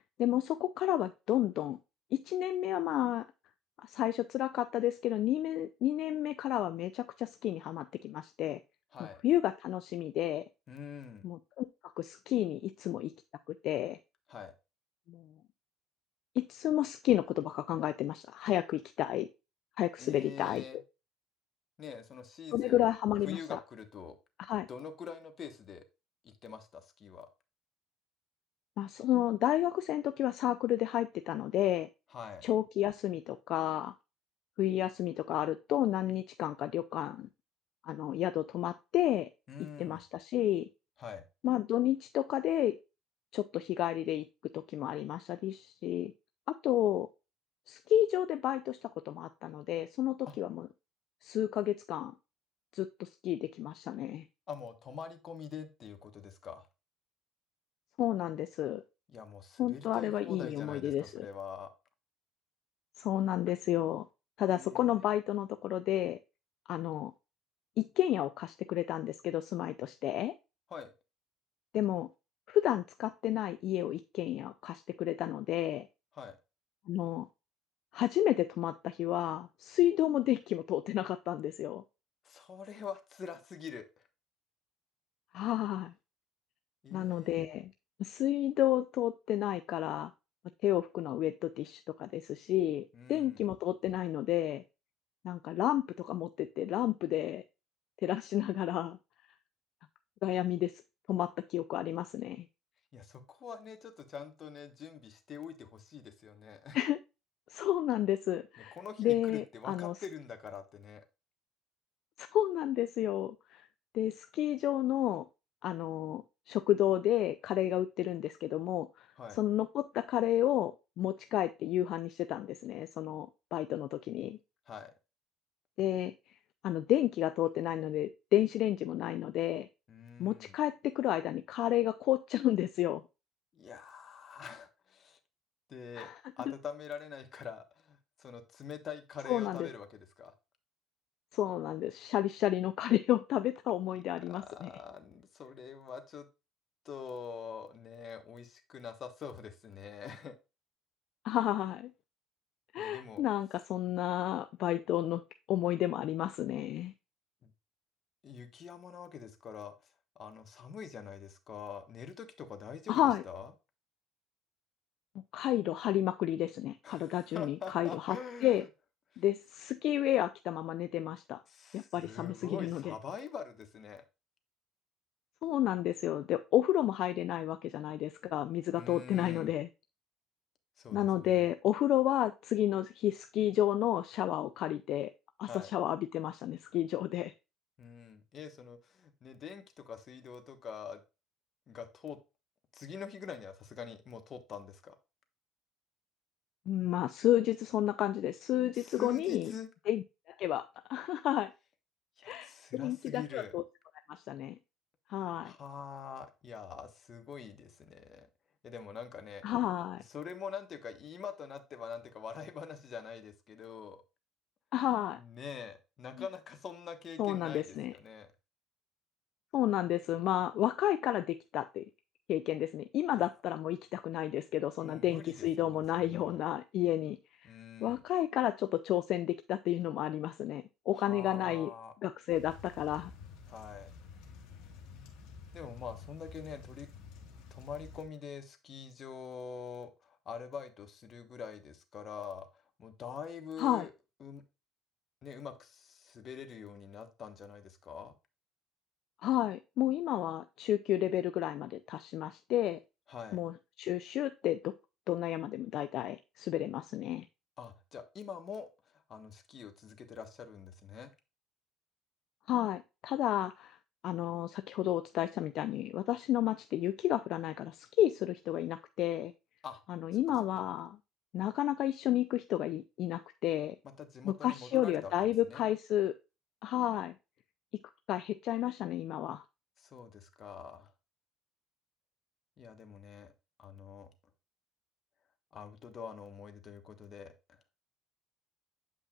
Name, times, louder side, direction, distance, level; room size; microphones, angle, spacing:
voice 1, 0.2-1.8 2.1-3.3 3.8-8.6 9.0-10.4 11.2-13.1 13.5-14.0 15.1-15.3 16.4-19.3 19.8-20.8 22.5-23.6 24.4-24.7 28.8-31.9 32.4-33.9 34.6-37.3 37.8-39.3 39.8-40.7 41.4-42.8 43.3-44.3 44.5-46.1 46.6-47.1 47.7-50.7 51.2-52.1 52.7-54.2 58.0-58.8 59.6-61.3 63.0-64.1 64.4-66.2 66.7-67.1 67.8-70.3 71.7-72.1 72.5-75.9 76.9-77.3 77.9-81.8 85.3-85.9 86.9-87.7 88.0-90.1 90.6-94.6 95.2-97.4 98.0-99.0 100.2-100.8 101.1-102.5 106.7-107.0 107.5-110.0 112.2-113.6 113.9-115.2 115.6-119.1 119.3-124.4 125.8-126.1 126.6-129.7 130.2-133.0 136.0-136.2 139.3-139.7 141.3-144.7 151.2-151.9 152.7-155.2 155.5-156.9 162.9-163.2 165.3-168.2 168.4-168.6 169.2-171.4 171.7-172.9 175.4-179.7 180.9-185.1 185.4-187.3 196.7-199.5 199.9-200.0 200.4-201.5 202.2-203.6 204.1-204.6 205.1-205.5 209.4-210.0 214.7-215.2 217.2-217.9 219.5-221.8 222.3-227.5 227.8-231.7 232.0-233.1 243.6-243.9 249.2-252.8 253.3-254.7 255.1-257.2 262.5-263.8 264.0-269.3 269.9-271.0 271.3-273.8 274.2-276.2 276.6-277.1 278.1-279.4, left 13 dB, 65° left, 0.4 m, -31 dB
voice 2, 10.7-11.3 14.3-14.5 20.0-20.8 21.8-22.8 23.2-24.2 24.7-25.9 26.2-27.3 32.1-32.5 39.5-40.0 41.0-41.2 50.3-50.4 54.5-56.7 59.1-61.7 64.5-64.9 70.7-70.9 76.1-76.4 82.2-83.9 86.8-87.5 92.9-93.4 102.9-106.8 108.6-111.0 119.2-119.4 124.7-124.9 129.9-130.6 133.5-135.2 135.7-140.3 144.3-146.3 146.8-150.4 152.8-153.2 157.4-157.5 158.2-159.7 160.1-163.5 166.8-168.7 169.1-169.3 171.5-174.0 178.7-179.6 180.8-181.5 185.4-185.7 187.8-191.0 191.7-192.2 192.7-195.0 198.7-199.7 202.2-203.6 205.4-208.3 208.6-214.0 215.1-218.3 223.1-223.3 224.8-226.4 227.4-228.0 231.0-231.9 233.5-233.9 235.5-236.9 237.5-243.9 244.2-244.4 245.2-248.1 253.1-253.4 257.6-261.1 269.6-269.8 270.3-270.4 273.8-275.1 275.4-275.6 279.8-280.9 282.6-283.3 283.6-284.1 285.5-287.8, left 7 dB, 45° left, 1.2 m, -45 dB
sound 1, 232.3-238.0, left 5 dB, 85° left, 1.5 m, -51 dB
8.7 x 5.4 x 2.3 m
cardioid pair, 105°, 0 cm